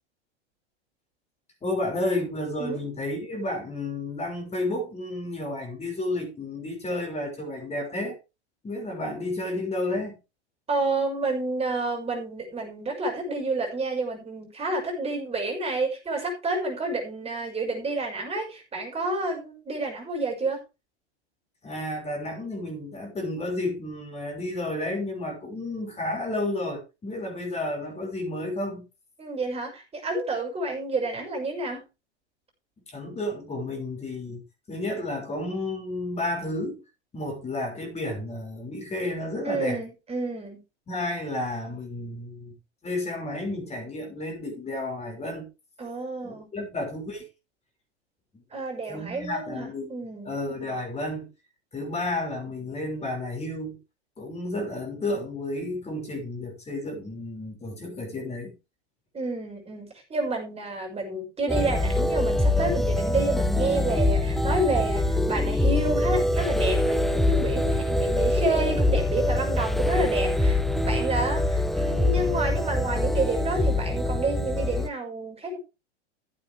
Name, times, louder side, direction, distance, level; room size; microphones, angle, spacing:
voice 1, 1.6-8.2 8.6-10.2 21.6-28.8 32.9-34.4 34.7-36.8 37.1-39.8 40.9-42.5 42.8-45.5 46.2-47.2 48.3-48.4 48.9-49.9 50.2-51.3 51.7-53.8 54.2-58.5, left 2 dB, 20° left, 6.0 m, -31 dB
voice 2, 10.7-20.6 29.2-31.8 39.4-40.6 45.8-46.5 48.5-50.3 59.1-70.6 70.8-75.6, right 2 dB, 15° right, 6.3 m, -29 dB
sound 1, 61.5-74.9, left 1 dB, ahead, 0.7 m, -24 dB
14.5 x 8.7 x 3.5 m
hypercardioid pair, 110°, 35 cm